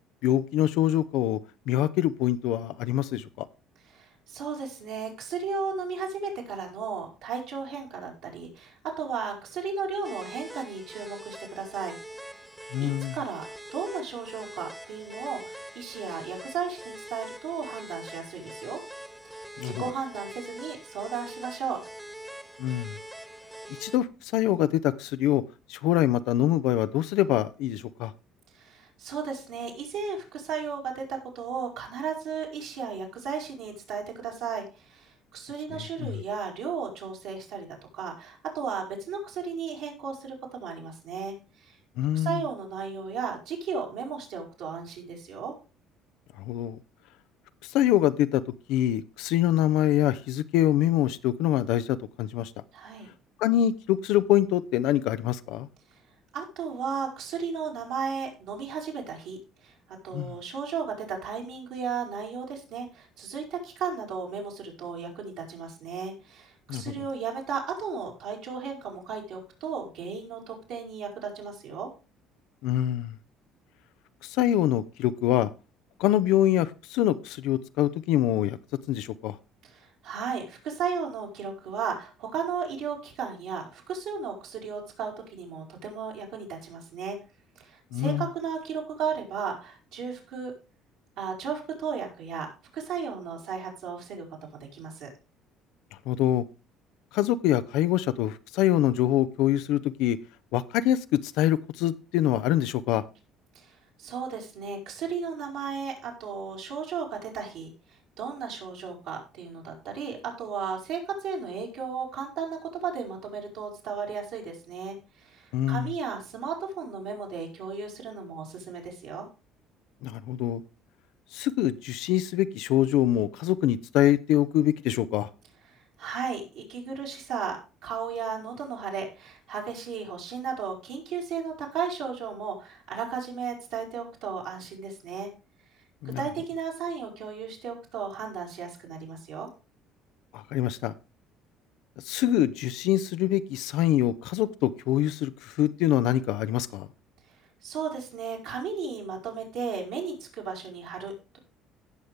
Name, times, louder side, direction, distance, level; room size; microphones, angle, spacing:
voice 1, 0.2-1.4 1.7-3.5 12.7-13.2 19.6-19.8 22.6-22.9 23.8-25.4 25.7-28.1 36.0-36.2 42.0-42.4 46.4-46.8 47.7-48.4 48.7-52.5 53.4-55.7 60.1-60.3 66.7-66.8 72.6-73.1 74.2-75.5 76.0-78.6 78.9-79.3 87.9-88.2 96.1-96.4 97.1-100.2 100.5-103.0 115.5-115.9 120.0-120.6 121.3-125.3 136.0-136.2 140.3-140.9 142.0-146.9, left 12 dB, 75° left, 0.6 m, -25 dB
voice 2, 3.9-12.0 12.8-13.4 13.7-18.8 19.6-21.8 28.5-37.7 37.9-41.7 42.1-45.5 52.7-53.1 56.3-59.7 60.0-71.9 79.6-87.2 87.6-90.5 91.2-95.1 103.5-107.7 108.2-119.3 125.7-127.6 127.8-135.3 136.2-139.5 147.6-151.4, right 6 dB, 75° right, 4.6 m, -35 dB
sound 1, 10.0-24.0, right 1 dB, 10° right, 1.4 m, -44 dB
16.5 x 6.5 x 3.6 m
supercardioid pair, 70°, 0 cm